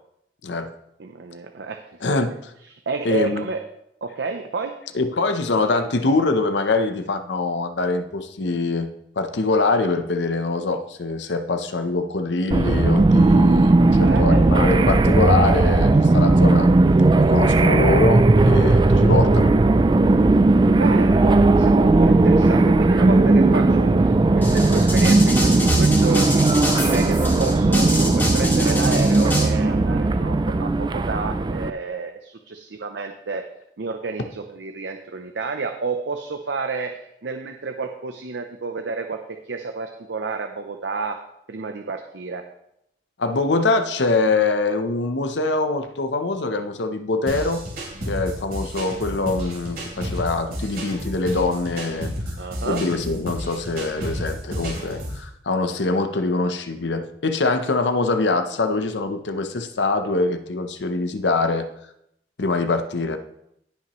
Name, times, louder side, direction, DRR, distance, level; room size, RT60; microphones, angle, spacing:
voice 1, 1.0-2.2 2.7-3.6 4.0-4.7 13.9-15.0 19.0-19.2 20.8-33.4 33.8-41.2 41.5-42.4 52.4-52.8, right 4 dB, 80° right, 6 dB, 0.6 m, -30 dB
voice 2, 2.0-2.3 3.0-3.4 4.9-8.9 9.2-16.7 17.2-19.5 43.2-47.6 48.1-52.1 52.7-61.7 62.4-63.2, left 3 dB, 85° left, 8 dB, 0.8 m, -23 dB
sound 1, 12.5-31.7, right 2 dB, 25° right, 0.3 m, -17 dB
sound 2, 24.4-29.5, left 1 dB, 10° left, 2.1 m, -27 dB
sound 3, 47.3-55.2, equal, 60° right, 3.3 m, -31 dB
17.0 x 5.8 x 3.1 m, 0.78 s
head